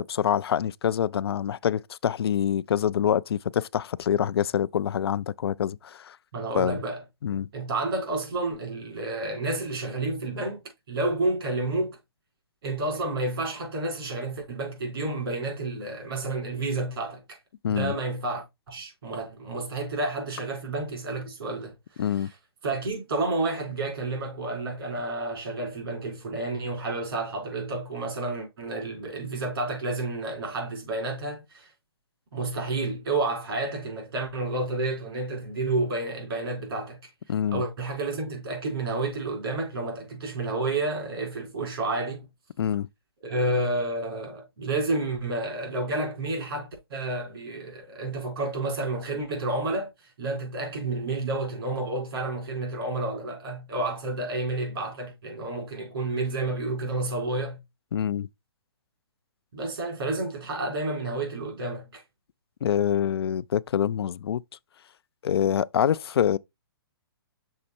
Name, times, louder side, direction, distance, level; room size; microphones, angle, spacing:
voice 1, 0.0-6.2 6.5-6.8 7.2-7.5 17.6-17.9 22.0-22.3 37.3-37.6 42.6-42.9 57.9-58.3 62.6-64.4 65.2-66.4, left 9 dB, 80° left, 0.4 m, -26 dB
voice 2, 6.3-7.0 7.3-10.6 10.9-12.0 12.6-17.4 17.6-22.3 22.6-31.7 32.3-37.1 37.5-42.3 43.2-49.9 50.2-57.6 59.5-62.0, right 2 dB, 70° right, 4.3 m, -30 dB
6.5 x 4.2 x 4.2 m
hypercardioid pair, 145°, 13 cm